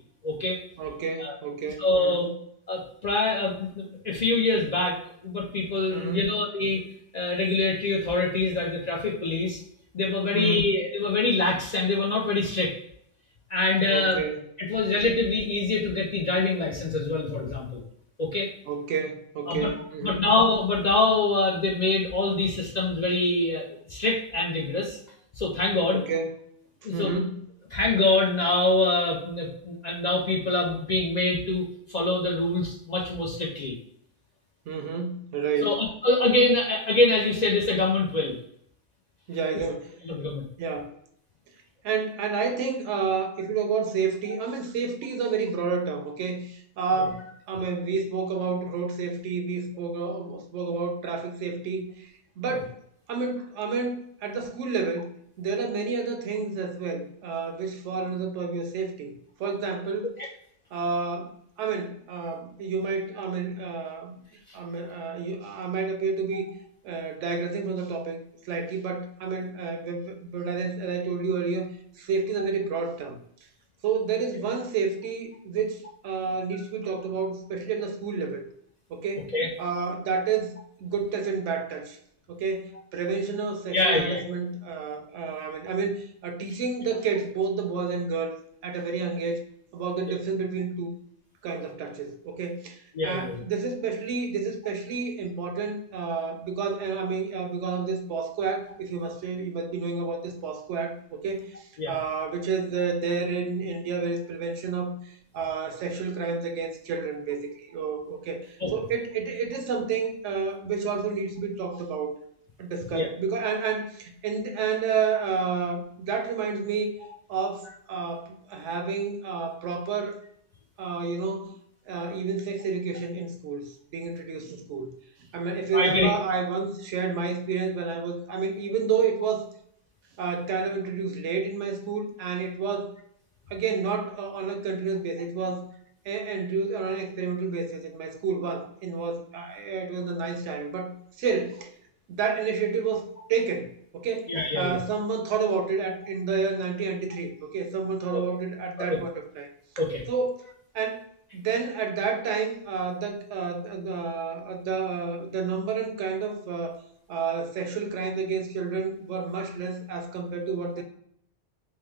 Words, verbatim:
Okay. Okay, okay. Mm-hmm. So, uh, prior, uh, a few years back, what people, you Mm-hmm. know, the uh, regulatory authorities like the traffic police, they were Mm-hmm. very, they were very lax and they were not very strict, and uh, Okay, it was relatively easier to get the driving license as well, for example. Okay. okay, Uh, but okay. but Mm-hmm. now but now uh, they made all these systems very uh, strict and rigorous. So thank God. Okay. So Mm-hmm. thank God now, uh, and now people are being made to follow the rules much more strictly. Mm-hmm. So Right. uh, again, uh, again, as you said, it's a government will. Yeah, It's yeah. a will of government. Yeah. And and I think uh, if you talk about safety, I mean safety is a very broader term. Okay, uh, Yeah. I mean we spoke about road safety, we spoke uh, spoke about traffic safety, but I mean I mean at the school level there are many other things as well uh, which fall under the purview of safety. For example, uh, I mean, uh, you might, I mean, uh, I mean, uh, you, I might appear to be uh, digressing from the topic slightly, but I mean, uh, but but as, I- as I told you earlier, safety is a very broad term. So there is one safety which uh, needs to be talked about, especially at the school level. Okay, Okay. uh, that is good touch and bad touch. Okay, prevention of sexual Yeah. Yeah. harassment. Uh, uh, I mean, I mean, uh, teaching the kids, both the boys and girls, at a very young age about the difference between two kinds of touches. Okay, Yeah. uh, Yeah. this is especially this is especially important uh, because uh, I mean uh, because of this POSCO Act. If you must say, you must be knowing about this POSCO Act. Okay, Yeah. uh, which is uh, there in India, where is prevention of uh, sexual crimes against children, basically. Oh, okay, so Oh. it, it it is something uh, which also needs to be talked about, Yeah. discussed, because and and and, and uh, uh, that reminds me of uh, having uh, proper uh, you know, uh, even sex education in schools being introduced to school. I mean, if you I remember, agree. I once shared my experience when I was, I mean, even though it was uh, kind of introduced late in my school, and it was again not uh, on a continuous basis. It was uh, introduced on an experimental basis in my school once. It was uh, it was a nice time, but still, that initiative was taken. Okay, Yeah. Yeah. uh, Yeah. someone thought about it at, in the year nineteen ninety-three. Okay, someone thought Okay. about it at that Okay. point of time. Okay. So, and then at that time, uh, the, uh, the uh, the the number and kind of uh, uh, sexual crimes against children were much less as compared to what they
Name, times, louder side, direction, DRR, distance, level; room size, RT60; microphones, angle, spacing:
voice 1, 0.2-0.6 1.2-1.3 1.8-2.3 2.7-6.8 7.1-9.6 9.9-12.7 13.5-14.2 14.6-17.8 18.2-18.5 19.5-19.7 20.0-23.6 23.9-25.0 25.3-26.0 26.8-27.1 27.7-33.8 35.6-38.4 40.1-40.4 52.5-52.6 79.3-79.5 83.7-84.2 92.9-93.4 101.8-101.9 108.6-108.7 112.9-113.1 125.7-126.1 144.3-144.8 148.1-148.2 148.8-149.0 149.8-150.0, left 2 dB, 50° left, -2 dB, 0.5 m, -25 dB
voice 2, 0.8-2.3 5.9-6.4 10.3-10.7 13.9-14.4 18.7-20.3 25.9-26.4 26.9-27.4 34.7-35.8 39.3-40.2 40.6-40.9 41.8-52.1 52.4-52.8 53.1-59.1 59.4-60.1 60.7-64.2 64.5-66.5 66.8-71.7 72.0-73.2 73.8-78.5 78.9-79.3 79.6-80.5 80.8-82.0 82.3-89.4 89.7-90.9 91.4-92.8 93.0-105.0 105.3-108.4 108.7-112.1 112.6-116.9 117.3-120.2 120.8-121.5 121.9-124.9 125.3-129.4 130.2-132.9 133.5-135.6 136.1-141.7 142.1-143.0 143.3-149.5 150.1-150.4 150.7-151.1 151.3-156.8 157.1-160.8, right 5 dB, 80° right, 5 dB, 0.9 m, -30 dB
3.1 x 2.1 x 3.4 m, 0.68 s
omnidirectional pair, 1.2 m